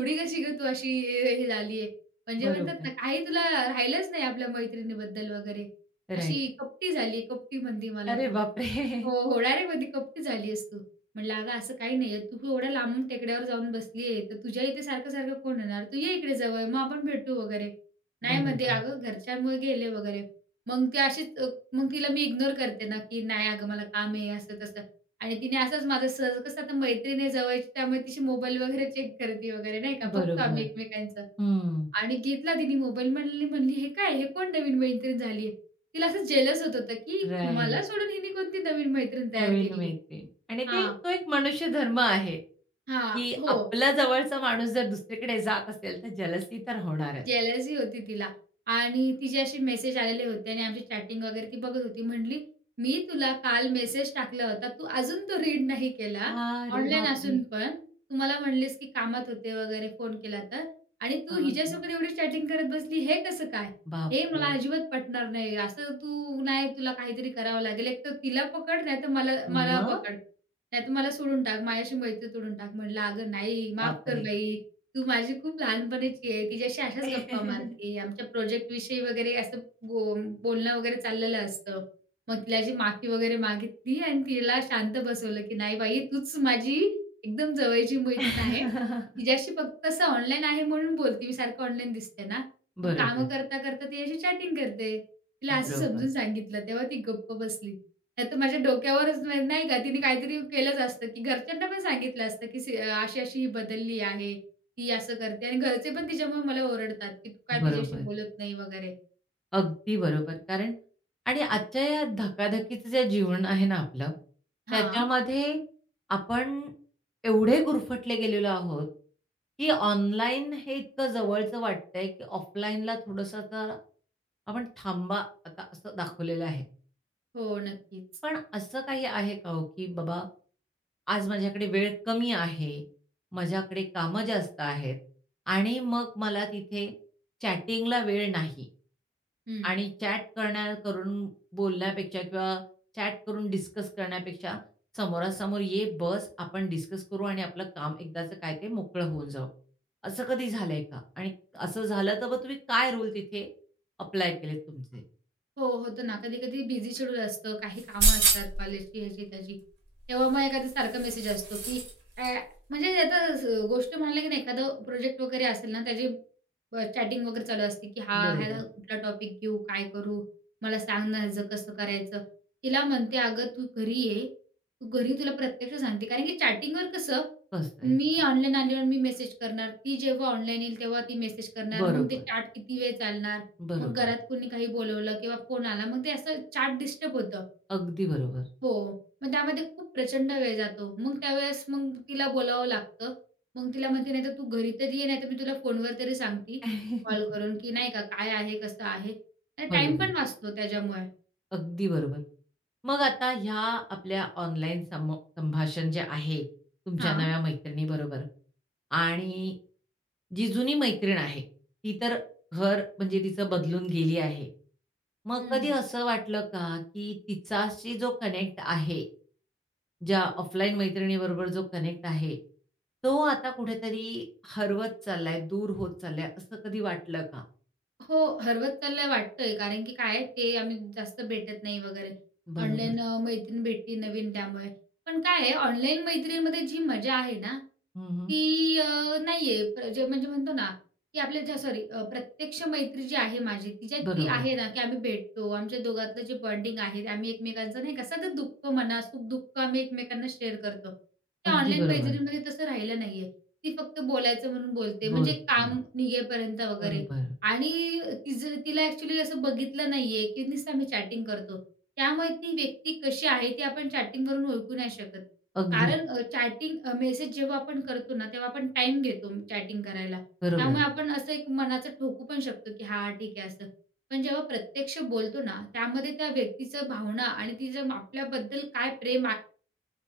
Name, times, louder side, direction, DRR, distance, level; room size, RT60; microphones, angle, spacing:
voice 1, 0.0-1.9 2.3-5.7 6.2-8.3 9.0-10.8 11.1-17.7 18.2-20.2 20.7-24.7 25.2-31.2 31.9-35.5 35.9-39.9 40.7-40.9 42.9-43.7 47.3-48.3 48.7-52.4 52.8-56.3 56.7-57.8 58.1-60.7 61.0-63.7 64.1-70.2 70.7-74.6 74.9-81.8 82.3-86.9 87.2-88.7 89.2-92.4 93.0-95.0 95.4-97.8 98.2-104.4 104.8-107.1 107.5-108.9 114.7-115.0 127.3-128.0 139.5-139.7 155.6-159.6 160.1-161.8 162.2-162.4 162.7-166.2 166.7-170.2 170.6-172.2 172.6-174.3 174.8-177.2 177.8-183.4 183.8-187.4 188.6-188.9 189.2-189.6 189.9-193.1 193.5-196.6 197.0-199.1 199.6-201.1 207.0-207.3 215.4-215.7 228.1-232.1 232.6-234.7 235.1-237.6 238.3-240.7 241.1-250.8 251.4-253.3 253.6-257.0 257.4-261.6 262.0-265.2 265.7-270.2 270.6-273.5 274.1-279.3, right 1 dB, 55° right, 3 dB, 0.7 m, -30 dB
voice 2, 2.4-2.7 6.1-6.3 8.1-9.1 18.3-18.8 30.0-30.6 31.4-31.9 37.2-37.8 39.3-42.4 43.1-47.2 56.2-57.4 61.3-61.8 63.9-64.5 69.5-70.0 73.8-74.2 77.0-77.7 88.2-89.0 92.8-93.2 95.5-95.8 107.5-108.0 109.5-110.7 111.3-114.1 114.7-115.6 116.1-116.7 117.2-118.9 119.6-123.8 124.5-125.2 125.6-126.6 128.2-130.3 131.1-132.8 133.3-135.0 135.5-136.9 137.4-138.6 139.6-142.6 142.9-144.6 144.9-149.5 150.0-153.5 154.1-155.0 168.1-168.6 177.5-177.9 181.7-182.2 183.6-183.9 187.7-188.4 196.6-197.2 199.7-200.1 201.5-202.2 202.8-206.4 206.9-208.3 208.9-209.5 210.3-211.4 211.8-212.2 212.5-214.5 215.2-219.0 220.0-222.4 223.0-226.3 226.6-227.4 232.5-232.9 237.9-238.4 244.0-244.4 251.5-252.1 255.0-255.3 255.6-255.7 256.8-257.3 265.5-265.9 270.4-270.8, right 1 dB, ahead, 1 dB, 0.4 m, -30 dB
Glass in Plastic Bag, 157.7-158.7 160.2-161.9 162.2-162.3, right 3 dB, 80° right, 1.3 m, -27 dB
3.6 x 2.6 x 2.5 m, 0.41 s
head